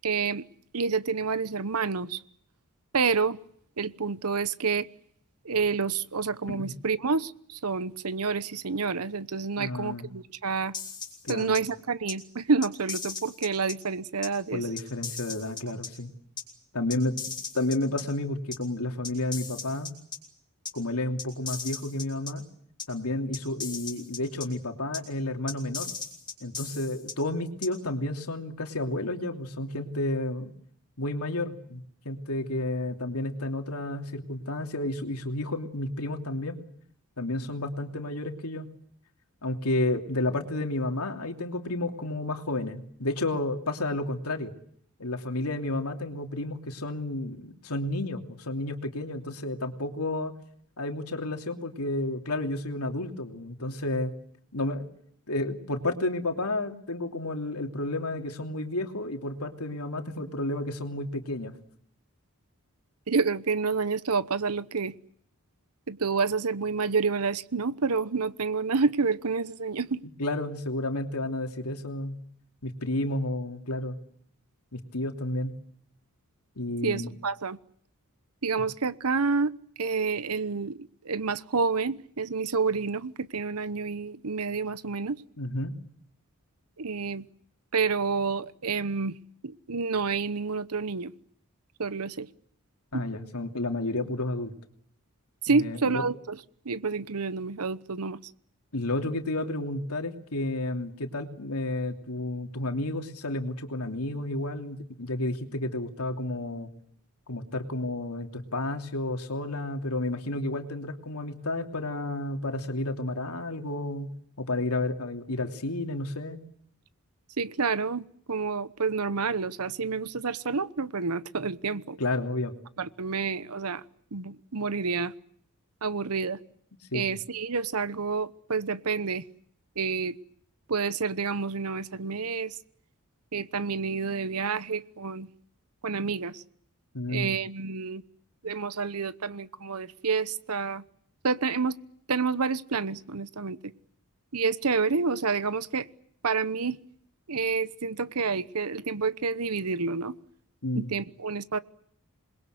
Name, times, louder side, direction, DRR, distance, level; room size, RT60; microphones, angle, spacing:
voice 1, 0.0-0.5 0.7-2.2 2.9-3.4 3.8-4.9 5.4-10.7 11.3-14.6 63.1-64.9 65.9-70.0 76.8-77.6 78.4-80.8 81.0-85.2 86.8-87.2 87.7-89.1 89.4-91.1 91.8-92.3 92.9-93.0 95.4-96.4 96.6-98.2 117.4-122.0 122.8-123.8 124.1-125.1 125.8-126.4 126.9-129.2 129.8-130.2 130.7-132.5 133.3-135.3 135.8-136.4 137.1-138.0 138.4-140.8 141.2-141.8 142.1-143.6 144.3-145.9 146.2-146.8 147.3-150.1 150.7-151.6, right 4 dB, 85° right, 17 dB, 1.0 m, -29 dB
voice 2, 9.6-10.1 11.2-11.6 14.5-16.1 16.7-17.2 17.5-19.9 20.7-22.4 22.9-25.9 26.4-30.5 31.0-36.7 37.2-38.7 39.4-44.5 45.0-50.3 50.8-54.1 54.5-54.8 55.3-61.6 70.2-72.2 72.6-74.0 74.7-75.5 76.6-77.1 85.4-85.7 92.9-94.5 95.5-96.0 98.7-106.7 107.3-114.1 114.4-116.4 122.0-122.5 126.9-127.1 136.9-137.3 150.6-150.9, left 2 dB, 85° left, 5 dB, 2.9 m, -31 dB
sound 1, 10.7-11.6 12.1-12.2 12.6-13.7 14.2-14.3 14.8-15.9 16.4-16.5 16.9-18.0 18.5-18.6 19.0-20.2 20.6-20.7 21.2-22.3 22.8-22.9 23.3-24.5 24.9-25.0 25.5-27.1 27.6-27.7, left 5 dB, 20° left, 4.9 m, -36 dB
27.5 x 21.5 x 8.0 m, 0.66 s
head